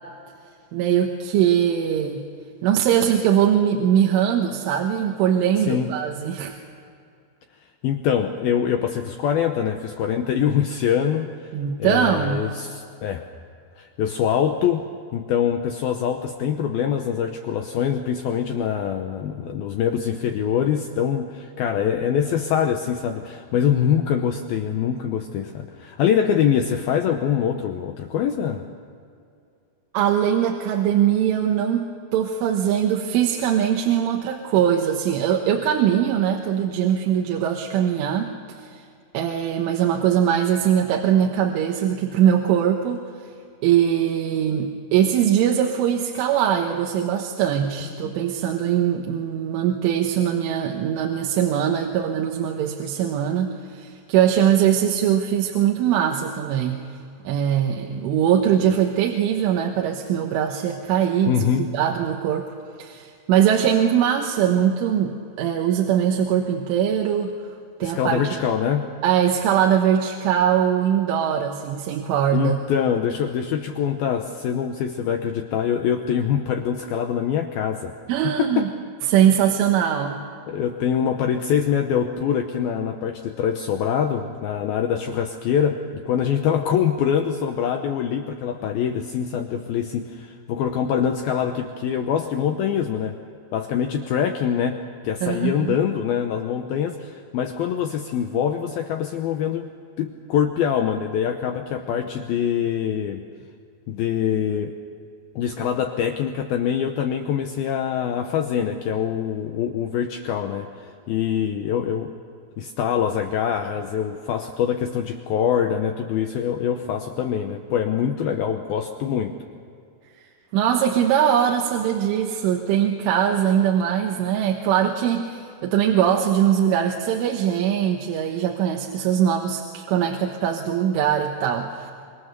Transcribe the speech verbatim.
Meio que, não sei, eu sinto que eu vou mi mirrando, sabe, encolhendo Sim. quase. Então, eu eu passei dos quarenta, né, fiz quarenta e um esse ano. Eh, Então. eu s é, eu sou alto, então pessoas altas têm problemas nas articulações, principalmente na na nos membros inferiores, então, cara, é é necessário, assim, sabe. Mas eu nunca gostei, eu nunca gostei, sabe. Além da academia, você faz algum outro outra coisa? Além da academia, eu não tô fazendo fisicamente nenhuma outra coisa, assim, eu eu caminho, né, todo dia, no fim do dia eu gosto de caminhar, eh, mas é uma coisa mais, assim, até pra minha cabeça do que para o meu corpo. E esses dias eu fui escalar e eu gostei bastante, tô pensando em em manter isso na minha na minha semana, aí pelo menos uma vez por semana, que eu achei um exercício físico muito massa também. Eh, o outro dia foi terrível, né, parece que meu braço ia cair, Uhum. desgrudar do meu corpo. Mas eu achei muito massa, muito eh, usa também o seu corpo inteiro, tem a Escalada parte vertical, né? é, escalada vertical indoor, assim, sem corda. Então, deixa eu deixa eu te contar, você não sei se você vai acreditar, eu eu tenho um paredão de escalada na minha casa. Sensacional. Eu tenho uma parede de seis metros de altura aqui na na parte de trás do sobrado, na na área da churrasqueira, e quando a gente estava comprando o sobrado, eu olhei pra aquela parede, assim, sabe, eu falei assim: "Vou colocar um paredão de escalada aqui", porque eu gosto de montanhismo, né, basicamente trekking, né, que é sair Aham. andando, né, nas montanhas, mas quando você se envolve, você acaba se envolvendo de corpo e alma, né, daí acaba que a parte de de de escalada técnica também, eu também comecei a a fazer, né, que é o o o vertical, né. E eu eu instalo as agarras, eu faço toda a questão de corda, né, tudo isso eu eu faço também, né. Pô, é muito legal, gosto muito. Nossa, que da hora saber disso, ter em casa ainda mais, né. É claro que eu também gosto de ir nos lugares que você vê gente, aí já conhece pessoas novas que conecta por causa do lugar e tal.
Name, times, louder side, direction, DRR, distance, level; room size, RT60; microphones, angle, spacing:
voice 1, 0.7-2.2 2.6-6.6 11.5-12.4 29.9-38.8 39.1-43.1 43.6-56.9 57.3-62.5 62.8-67.3 67.8-68.3 69.0-72.6 78.1-78.7 79.1-80.2 95.2-95.8 120.5-131.9, right 9 dB, 85° right, 2 dB, 3.7 m, -21 dB
voice 2, 7.8-13.2 13.8-14.8 15.1-28.7 48.0-48.1 61.3-61.7 67.8-68.9 72.3-77.9 78.2-78.7 80.5-93.2 93.5-99.7 100.0-103.2 103.9-104.8 105.4-112.1 112.6-119.4, left 8 dB, 85° left, 5 dB, 2.1 m, -24 dB
25.5 x 23.5 x 6.8 m, 2.4 s
omnidirectional pair, 5.6 m